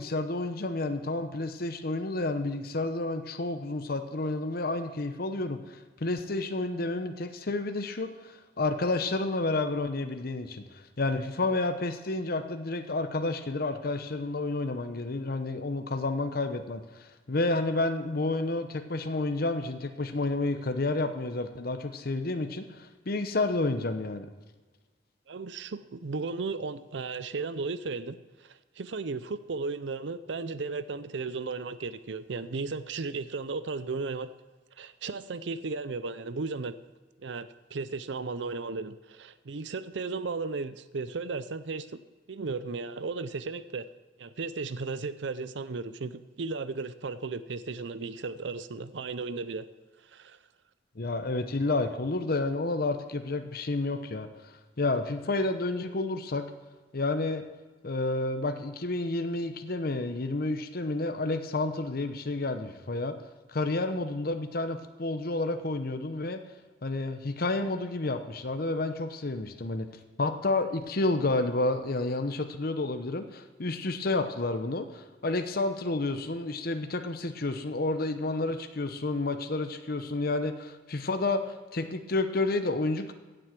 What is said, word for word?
bilgisayarda oynayacağım yani. Tamam, PlayStation oyunu da yani bilgisayarda ben çok uzun saatler oynadım ve aynı keyfi alıyorum. PlayStation oyunu dememin tek sebebi de şu: arkadaşlarınla beraber oynayabildiğin için. Yani FIFA veya PES deyince akla direkt arkadaş gelir. Arkadaşlarınla oyun oynaman gerekir. Hani onu kazanman, kaybetmen. Ve hani ben bu oyunu tek başıma oynayacağım için, tek başıma oynamayı kariyer yapmayı özellikle daha çok sevdiğim için bilgisayarda oynayacağım yani. Ben şu bunu on, e, şeyden dolayı söyledim. FIFA gibi futbol oyunlarını bence dev ekran bir televizyonda oynamak gerekiyor. Yani bilgisayarın küçücük ekranda o tarz bir oyun oynamak şahsen keyifli gelmiyor bana yani. Bu yüzden ben yani PlayStation almadan oynamam dedim. Bilgisayarda televizyon bağlarını diye söylersen hiç bilmiyorum ya. O da bir seçenek de. Yani PlayStation kadar zevk vereceğini sanmıyorum. Çünkü illa bir grafik farkı oluyor PlayStation'la bilgisayar arasında. Aynı oyunda bile. Ya evet, illa ki olur da yani ona da artık yapacak bir şeyim yok ya. Ya FIFA'ya dönecek olursak yani e, bak iki bin yirmi ikide mi yirmi üçte mi ne Alex Hunter diye bir şey geldi FIFA'ya. Kariyer modunda bir tane futbolcu olarak oynuyordum ve hani hikaye modu gibi yapmışlardı ve ben çok sevmiştim hani. Hatta iki yıl galiba, yani yanlış hatırlıyor da olabilirim, üst üste yaptılar bunu. Alex Hunter oluyorsun, işte bir takım seçiyorsun, orada idmanlara çıkıyorsun, maçlara çıkıyorsun. Yani FIFA'da teknik direktör değil de oyuncu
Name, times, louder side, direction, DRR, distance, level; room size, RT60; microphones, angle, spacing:
voice 1, 0.0-24.3 51.0-56.4 56.9-57.4 57.8-63.1 63.5-66.4 66.8-69.9 70.2-83.1, left 2 dB, 55° left, 8 dB, 0.9 m, -30 dB
voice 2, 25.3-34.3 34.8-36.7 37.2-42.0 42.3-43.9 44.2-49.7 50.1-50.4, right 4 dB, 75° right, 14 dB, 0.6 m, -35 dB
15.5 x 7.8 x 6.0 m, 1.3 s
head